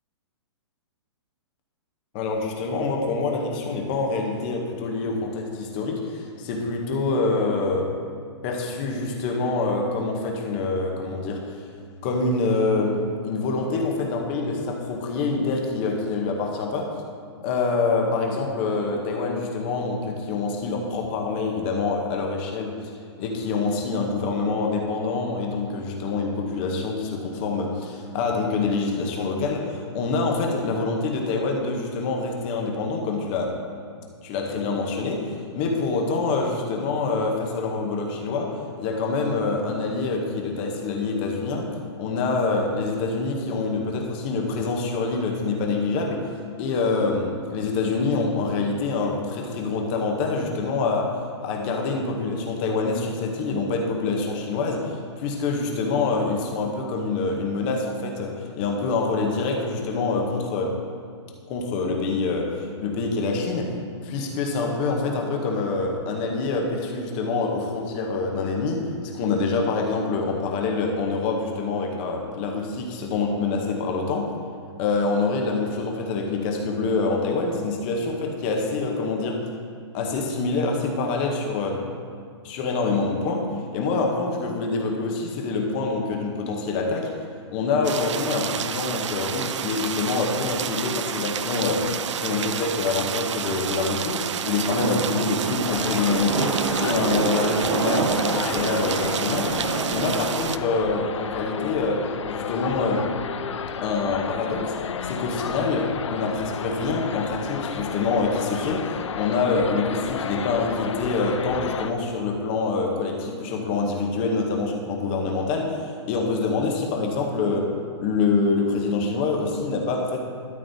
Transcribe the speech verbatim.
Alors justement, moi, pour moi, l'addiction n'est pas en réalité euh, plutôt liée au contexte historique, c'est plutôt euh, perçu justement euh, comme en fait une, euh, comment dire, comme une, euh, une volonté en fait d'un pays de s'approprier une terre qui, euh, qui ne lui appartient pas. Euh, par exemple, euh, Taïwan justement, donc, euh, qui ont aussi leur propre armée évidemment euh, à leur échelle et qui ont aussi un gouvernement indépendant et donc euh, justement une population qui se conforme à donc euh, des législations locales. On a en fait la volonté de Taïwan de justement rester indépendant, comme tu l'as tu l'as très bien mentionné, mais pour autant, euh, justement, euh, face à leur homologue chinois, il y a quand même euh, un allié euh, qui est l'État- c'est l'allié états-unien. On a euh, les États-Unis qui ont une- peut-être aussi une présence sur l'île qui n'est pas négligeable, et euh, les États-Unis ont en réalité un très très gros avantage justement à, à garder une population taïwanaise sur cette île et non pas une population chinoise, puisque justement euh, ils sont un peu comme une, une menace en fait, et un peu un relais direct justement euh, contre contre le pays, euh, le pays qu'est la Chine, puisque c'est un peu, en fait, un peu comme euh, un allié euh, perçu justement aux frontières euh, d'un ennemi. Ce qu'on a déjà, par exemple, en parallèle en Europe, justement, avec la, la Russie qui se sent donc menacée par l'OTAN. Euh, on aurait la même chose en fait avec les casques bleus euh, en Taïwan. C'est une situation en fait qui est assez, euh, comment dire, assez similaire, assez parallèle sur, euh, sur énormément de points. Et moi, un point que je voulais développer aussi, c'était le point donc d'une potentielle attaque. On a aujourd'hui un président donc, euh, russe qui est justement euh, très inquiété par ces actions euh, qui ont été faites à l'encontre de, de la Russie. Il est quand même accusé de crimes contre l'humanité. Euh, on a un rapport intérêt euh, forcément. On a par contre, euh, en réalité, euh, justement, euh, un paradoxe, c'est qu'au final, on n'a presque rien en pratique justement euh, qui se fait. On a euh, une Russie qui n'est pas inquiétée euh, tant justement sur le plan euh, collectif que sur le plan individuel, notamment sur le plan gouvernemental. Et on peut se demander si par exemple euh, le, le président chinois aussi n'a pas en fait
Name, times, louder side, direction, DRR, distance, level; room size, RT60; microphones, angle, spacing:
voice 1, 2.1-7.9 8.4-11.6 12.0-16.9 17.4-22.9 23.2-33.6 34.2-41.7 42.0-46.3 46.6-60.8 61.5-63.7 64.0-74.3 74.8-79.4 79.9-81.9 82.4-87.1 87.5-99.5 99.9-103.1 103.8-104.7 105.0-117.7 118.0-120.2, left 3 dB, 20° left, 1 dB, 0.8 m, -26 dB
sound 1, 87.8-100.6, right 8 dB, 80° right, 0.4 m, -28 dB
sound 2, 95.7-111.9, left 7 dB, 85° left, 0.5 m, -32 dB
12.5 x 8.5 x 2.7 m, 2.2 s
hypercardioid pair, 175°, 15 cm